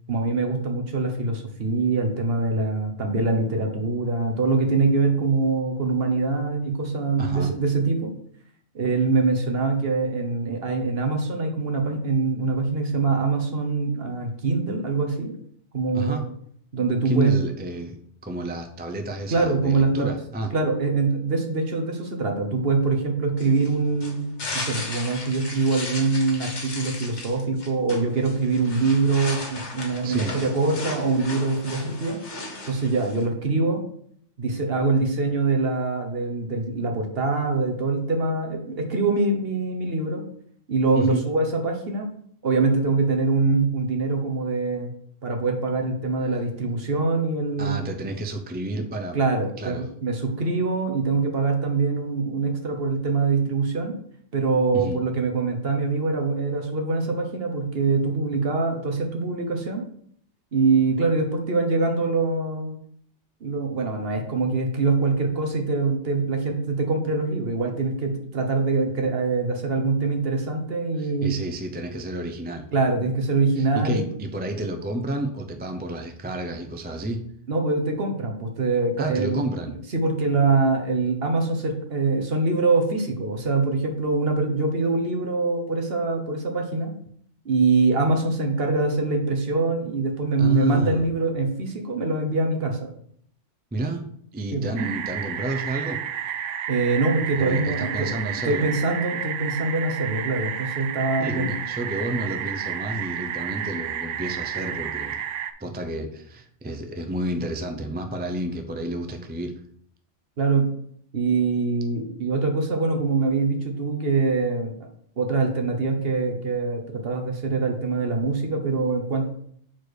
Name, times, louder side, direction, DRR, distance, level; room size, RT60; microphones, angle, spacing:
voice 1, 0.1-8.1 8.7-15.3 15.7-16.3 16.7-17.4 19.3-20.1 20.5-24.3 24.5-32.2 32.7-33.8 34.4-40.2 40.7-42.1 42.4-44.9 45.2-47.9 49.1-53.9 54.3-59.8 60.5-62.7 63.4-71.3 72.7-74.0 77.5-79.5 79.9-86.9 87.4-92.9 94.5-94.7 96.7-98.1 98.4-101.5 110.4-110.7 111.1-114.7 115.2-119.3, right 3 dB, 55° right, 3 dB, 1.3 m, -24 dB
voice 2, 7.2-7.5 15.9-16.3 17.0-18.0 18.2-20.5 30.0-30.4 40.9-41.2 47.6-49.2 49.6-49.9 54.7-55.0 71.0-72.6 73.6-77.2 79.0-79.7 90.4-91.0 93.7-96.0 97.4-98.7 101.2-105.2 105.6-109.5, right 1 dB, 15° right, 5 dB, 0.4 m, -30 dB
sound 1, 23.4-33.3, left 2 dB, 70° left, 1.6 m, -36 dB
sound 2, 94.8-105.5, right 9 dB, 90° right, 1.0 m, -31 dB
6.6 x 4.5 x 4.8 m, 0.64 s
omnidirectional pair, 1.2 m